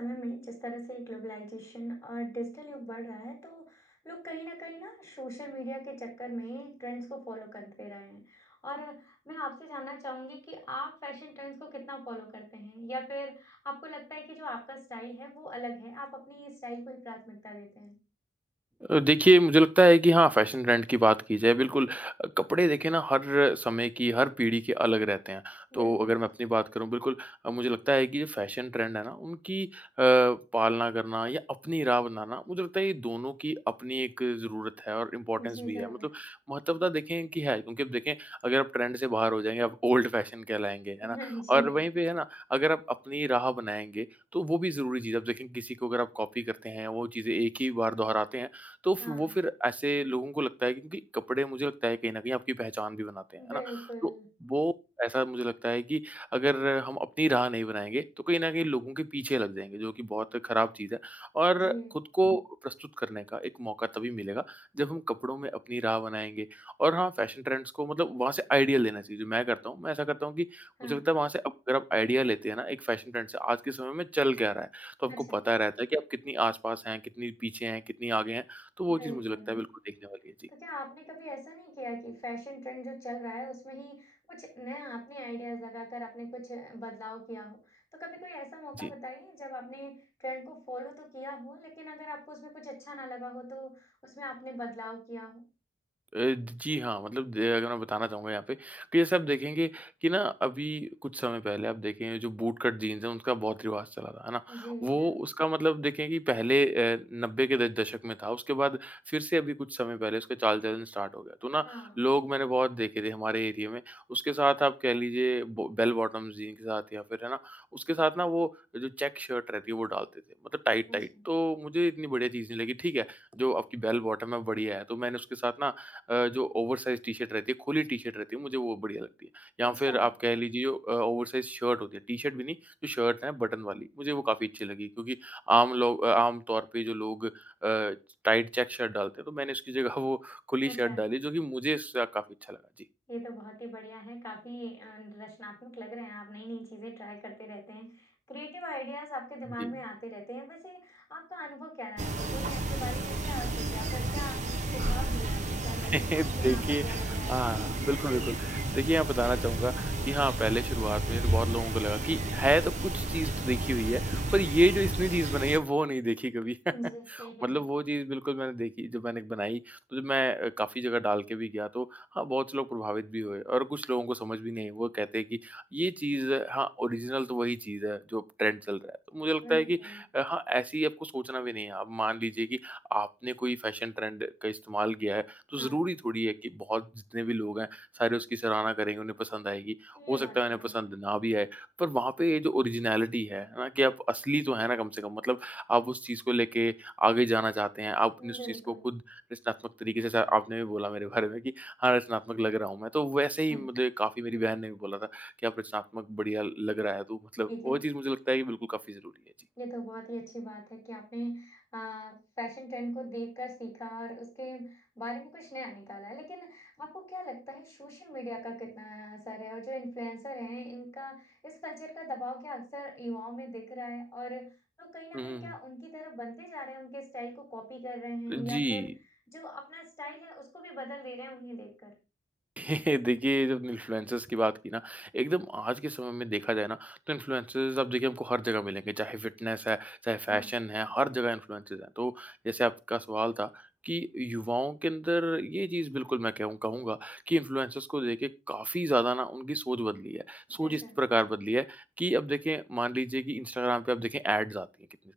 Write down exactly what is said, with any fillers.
समय में जिस तरह से ग्लोबलाइजेशन और डिजिटल युग बढ़ रहा है, तो लोग कहीं न कहीं ना सोशल मीडिया के चक्कर में ट्रेंड्स को फ़ॉलो करते रहे हैं। और मैं आपसे जानना चाहूँगी कि आप फ़ैशन ट्रेंड्स को कितना फ़ॉलो करते हैं? या फिर आपको लगता है कि जो आपका स्टाइल है वो अलग है, आप अपनी स्टाइल को ही प्राथमिकता देते हैं? अ, देखिए मुझे लगता है कि हाँ, फ़ैशन ट्रेंड की बात की जाए बिल्कुल अ, कपड़े देखिए ना हर समय की, हर पीढ़ी के अलग रहते हैं। तो बिल्कुल। अगर मैं अपनी बात करूँ बिल्कुल अ, मुझे लगता है कि जो फ़ैशन ट्रेंड है ना उनकी अ, पालना करना या अपनी राह बनाना मुझे लगता है ये दोनों की अपनी एक ज़रूरत है और इम्पोर्टेंस जी, भी है। ज़रूर। मतलब महत्वता देखें कि है क्योंकि अब देखें अगर आप ट्रेंड से बाहर हो जाएँगे आप ओल्ड फ़ैशन कहलाएँगे, है ना? और जी। वहीं पे है ना अगर आप अपनी राह बनाएँगे तो वो भी ज़रूरी चीज़ है। अब देखें किसी को अगर आप कॉपी करते हैं, वो चीज़ें एक ही बार दोहराते हैं तो फ वो हाँ, फिर ऐसे लोगों को लगता है क्योंकि कपड़े मुझे लगता है कहीं न कहीं आपकी पहचान भी बनाते हैं, है ना? बिल्कुल। तो वो ऐसा मुझे लगता है कि अगर हम अपनी राह नहीं बनाएँगे, तो कहीं न कहीं लोगों के पीछे लग जाएँगे, जो कि बहुत खराब चीज़ है। और जी। खुद को प्रस्तुत करने का एक मौका तभी मिलेगा, जब हम कपड़ों में अपनी राह बनाएँगे। और हाँ, फैशन ट्रेंड्स को मतलब वहाँ से आइडिया लेना चाहिए, जो मैं करता हूँ। मैं ऐसा करता हूँ कि मुझे हाँ, लगता है वहाँ से अब अगर आप आइडिया लेते हैं ना एक फैशन ट्रेंड से, आज के समय में चल क्या रहा है, तो आपको अच्छा। पता रहता है कि आप कितनी आस-पास हैं, कितनी पीछे हैं, कितनी आगे हैं। तो वो चीज़ मुझे बिल्कुल। लगता है बिल्कुल देखने वाली है। जी। तो क्या आपने कभी ऐसा नहीं किया कि फैशन ट्रेंड जो चल रहा है उसमें ही कुछ नया आपने आइडियाज़ लगाकर आपने कुछ बदलाव किया हो? तो कभी कोई ऐसा मौका जी। बताइए जब आपने ट्रेंड को फ़ॉलो तो किया हो लेकिन अगर आपको उसमें कुछ अच्छा ना लगा हो तो उसमें आपने बदलाव किया हो? अ, जी हाँ, मतलब द अगर मैं बताना चाहूँगा यहाँ पे कि जैसे आप देखेंगे कि ना अभी कुछ समय पहले आप देखें जो बूट कट जीन्स है उनका बहुत रिवाज चला था, है ना? जी, वो ज़रूर। उसका मतलब देखें कि पहले अ, नब्बे के द दशक में था, उसके बाद फिर से अभी कुछ समय पहले उसका चाल-चलन स्टार्ट हो गया। तो ना हाँ, लोग मैंने बहुत देखे थे हमारे एरिया में, उसके साथ आप कह लीजिए बो बेल बॉटम्स जीन्स के साथ या फिर है ना, उसके साथ ना वो जो चेक शर्ट रहती है वो डालते थे, मतलब टाइट-टाइट। जी। तो मुझे इतनी बढ़िया चीज़ नहीं लगी, ठीक है, जो आपकी बेल बॉटम है बढ़िया है, तो मैंने उसके साथ ना अ, जो ओवरसाइज़ टी-शर्ट रहती है, खुली टी-शर्ट रहती है, मुझे वो बढ़िया लगती है। या अच्छा, फिर आप कह लीजिए जो अ, ओवरसाइज़ शर्ट होती है, टी-शर्ट भी नहीं, जो शर्ट है बटन वाली, मुझे वो काफ़ी अच्छी लगी क्योंकि आम लोग अ, आम तौर पे जो लोग अ, टाइट चेक शर्ट डालते हैं, तो मैंने उसकी जगह वो खुली शर्ट अच्छा। डाली, जो कि मुझे इससे काफ़ी अच्छा लगा। जी। ये तो बहुत ही बढ़िया है, काफ़ी अ, रचनात्मक लग रहे हैं आप, नई-नई चीज़ें ट्राई करते रहते हैं। क्रिएटिव आइडियाज़ आपके दिमाग जी। में आते रहते हैं। वैसे आपका अनुभव क्या रहा है? कोई ने आपके बारे में क्या सोचा? फिर क्या सुझाव दिया आपको? क्या लगा कि हाँ, यहाँ देखिए बढ़िया लग रहा है? हाँ, बिल्कुल, बिल्कुल। देखिए, मैं बताना चाहूँगा कि हाँ, पहले शुरुआत में तो बहुत लोगों को लगा कि है तो कुछ चीज़ तो देखी हुई है, पर ये जो इसने चीज़ बनाई है, वो नहीं देखी कभी। जी, सही कह रहे मतलब हैं। वो चीज़ बिल्कुल मैंने देखी, जब मैंने बनाई, तो जब मैं अ, काफ़ी जगह डाल के भी गया, तो हाँ, बहुत से लोग प्रभावित भी हुए और कुछ लोगों को समझ भी नहीं आई। वो कहते हैं कि ये चीज़ हाँ, ओरिजिनल तो वही चीज़ है, जो ट्रेंड चल रहा है। तो मुझे लगता है कि बिल्कुल। अ, हाँ, ऐसे ही आपको सोचना भी नहीं है। अब मान लीजिए कि आपने कोई फैशन ट्रेंड का इस्तेमाल किया है, तो हाँ, ज़रूरी थोड़ी है कि बहुत जितने भी लोग हैं, सारे उसकी सराहना करेंगे, उन्हें पसंद आएगी। ये हो सकता बात है तो उन्हें है। पसंद ना भी आए, पर वहाँ पे ये जो ओरिजिनैलिटी है, है ना? कि आप असली तो हैं ना कम से कम, मतलब आप उस चीज़ को लेके आगे जाना चाहते हैं, आप अपनी उस चीज़ को बिल्कुल। खुद रचनात्मक तरीके से स आपने भी बोला मेरे बारे में कि हाँ, रचनात्मक लग रहा हूँ मैं, तो वैसे ही मुझे काफ़ी मेरी बहन ने भी बोला था कि आप रचनात्मक बढ़िया लग रहा है तू, मतलब ठीक वो है। चीज़ मुझे लगता है कि बिल्कुल काफ़ी ज़रूरी है। जी। ये तो बहुत ही अच्छी बात है कि आपने अ, फैशन ट्रेंड को देखकर सीखा और उसके बारे में कुछ नया निकाला। लेकिन आपको क्या लगता है सोशल मीडिया का कितना असर है और जो इन्फ्लुएंसर हैं इनका इस कल्चर का दबाव क्या अक्सर युवाओं में दिख रहा है? और लोग कहीं न हुँ, कहीं हुँ, क्या हुँ। उनकी तरह बनते जा रहे हैं, उनके स्टाइल को कॉपी कर रहे हैं या जी। फिर जो अपना स्टाइल है उसको भी बदल दे रहे हैं उन्हें देखकर? देखिए, जब इन्फ्लुएंसर्स की बात की ना, एकदम आज के समय में देखा जाए ना, तो इन्फ्लुएंसर्स अब देखिए हमको हर जगह मिलेंगे, चाहे फ़िटनेस है, चाहे हाँ, फ़ैशन है, हर जगह इन्फ्लुएंसर्स हैं। तो जैसे आपका सवाल था कि युवाओं के अंदर ये चीज़ बिल्कुल मैं कहूँ कहूँगा कि इन्फ्लुएंसर्स को देख के काफ़ी ज़्यादा ना उनकी सोच बदली है। सोच इस अच्छा। प्रकार बदली है कि अब देखें, मान लीजिए कि इंस्टाग्राम पे अब देखें एड्स आती हैं कितनी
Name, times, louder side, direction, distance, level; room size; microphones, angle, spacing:
voice 1, 0.0-18.0 25.7-26.1 35.3-36.0 41.0-41.8 49.0-49.3 53.3-54.3 61.6-61.9 70.8-71.0 75.1-75.4 78.9-79.6 80.5-89.9 90.2-95.4 104.5-105.2 111.6-112.1 120.9-121.0 129.6-130.1 140.6-141.0 143.1-157.5 158.1-158.3 166.7-167.6 179.4-180.0 185.6-185.8 189.9-190.8 198.2-198.9 203.5-203.7 207.5-207.8 209.6-224.5 224.8-228.9 229.3-231.9 240.3-240.5 250.6-250.9, equal, 15° left, 4.1 m, -41 dB
voice 2, 18.9-41.2 41.5-42.8 43.1-44.1 44.3-53.6 54.0-54.1 54.4-54.7 55.0-61.7 62.2-80.2 88.8-88.9 96.1-120.1 120.7-129.1 129.3-138.0 138.2-142.6 149.6-149.7 155.8-166.6 167.4-186.9 187.1-198.6 198.8-199.0 199.3-199.5 199.8-209.1 225.1-225.5 228.3-228.9 232.6-254.7, right 1 dB, 5° right, 0.5 m, -30 dB
sound 1, 152.0-165.6, right 1 dB, 35° right, 1.3 m, -32 dB
12.0 x 7.1 x 3.9 m
head